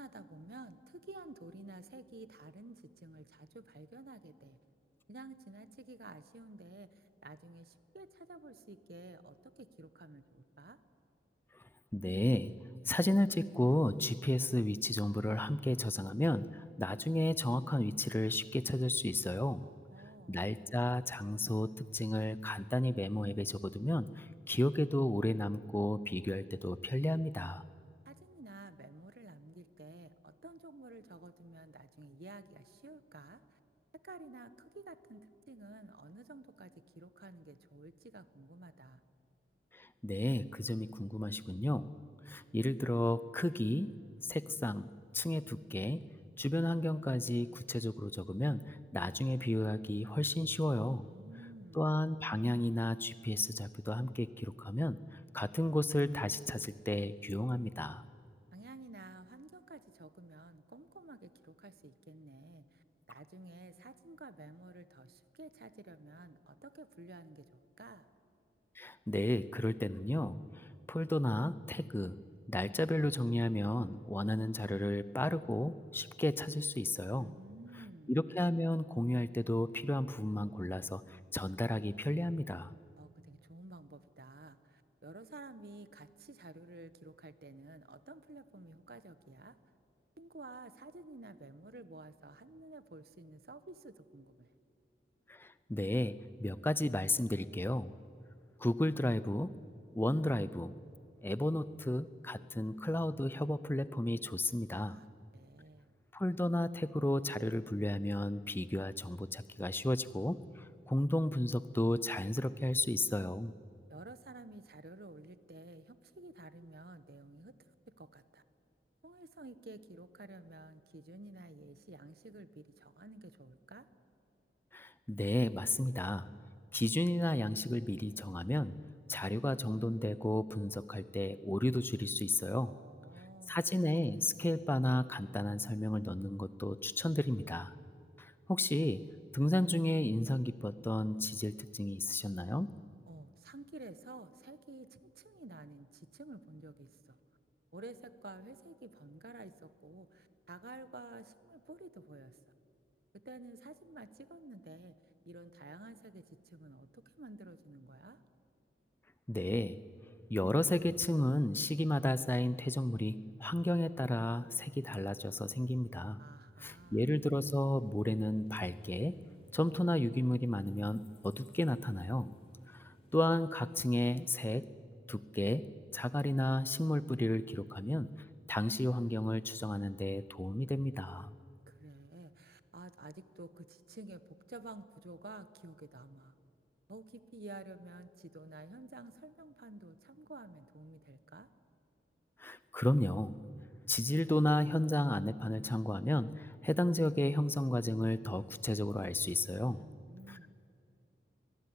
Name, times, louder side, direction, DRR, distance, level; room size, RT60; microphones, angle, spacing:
voice 1, 0.0-4.6 5.1-6.9 7.2-10.8 19.6-20.5 28.1-33.6 34.0-39.0 51.0-52.0 58.5-68.1 77.2-78.2 83.0-89.6 90.2-94.5 104.9-105.1 105.3-105.9 113.9-117.5 118.0-118.4 119.0-123.9 132.6-133.6 143.1-147.2 147.7-152.4 153.2-154.9 155.3-158.2 166.2-167.1 181.7-184.2 184.5-186.3 186.9-191.5 199.6-200.5, right 2 dB, 60° right, 15 dB, 1.0 m, -52 dB
voice 2, 11.9-12.6 12.8-19.7 20.3-27.6 39.7-42.0 42.3-46.1 46.4-51.1 51.7-55.0 55.3-58.0 68.8-72.2 72.5-77.3 78.1-82.7 95.3-97.9 98.6-99.6 99.9-100.7 101.2-105.0 106.1-113.5 124.7-126.3 126.7-132.7 133.5-137.8 138.2-139.0 139.3-142.7 159.3-159.8 160.3-166.2 166.6-169.2 169.5-172.3 172.7-174.7 175.1-178.1 178.5-181.3 192.4-193.4 193.9-199.8, left 1 dB, 10° left, 16 dB, 0.5 m, -33 dB
sound 1, 166.6-174.5, left 1 dB, 35° left, 4.7 m, -63 dB
24.0 x 20.0 x 9.6 m, 2.6 s
head